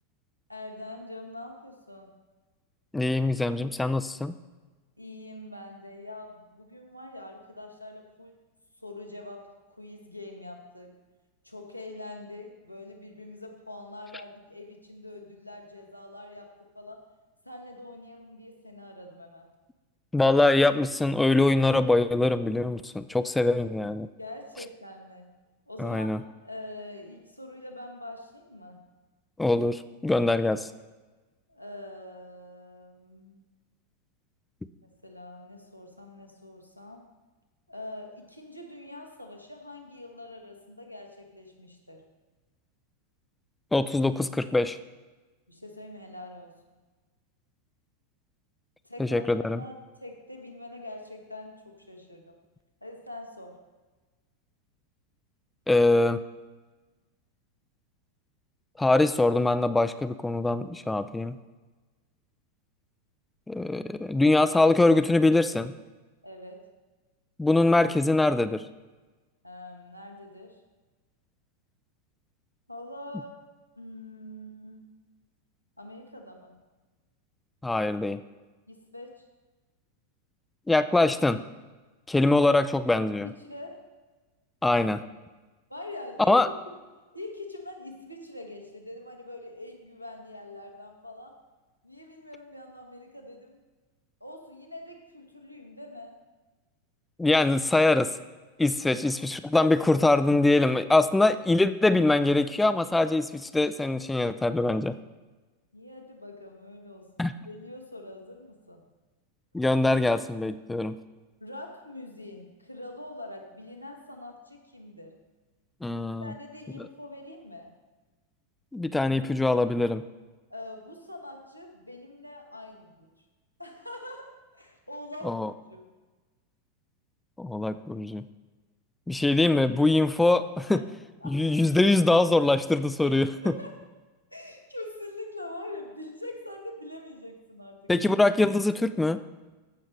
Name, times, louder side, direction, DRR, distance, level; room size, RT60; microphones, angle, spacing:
voice 1, 0.5-2.1 5.0-8.4 8.8-11.0 11.4-17.1 17.4-19.5 24.2-25.3 25.7-26.1 26.4-28.8 31.5-33.4 35.0-37.1 37.7-42.0 45.5-46.5 48.8-49.7 50.0-52.4 52.8-53.6 66.2-66.6 69.4-70.6 72.7-73.3 73.8-74.8 75.8-76.6 78.7-79.2 83.2-83.8 85.7-86.8 87.1-91.4 91.8-93.6 94.2-96.2 105.7-108.8 111.4-115.1 116.2-117.7 120.5-123.2 123.6-125.4 125.7-125.8 130.7-130.9 131.2-131.4 133.0-133.7 134.3-137.9, left 2 dB, 90° left, 1 dB, 1.2 m, -43 dB
voice 2, 2.9-4.4 20.1-24.1 25.8-26.2 29.4-30.7 43.7-44.8 49.0-49.6 55.7-56.2 58.8-61.4 63.5-65.7 67.4-68.7 77.6-78.2 80.7-81.4 82.1-83.3 84.6-85.0 86.2-86.5 97.2-98.1 98.6-105.0 107.2-107.3 109.5-111.0 115.8-116.3 118.7-120.1 125.2-125.5 127.4-128.3 129.1-130.8 131.2-133.5 137.9-139.2, left 2 dB, 5° left, 12 dB, 0.3 m, -23 dB
15.0 x 6.3 x 3.2 m, 1.2 s
figure-of-eight pair, 90°, 0 cm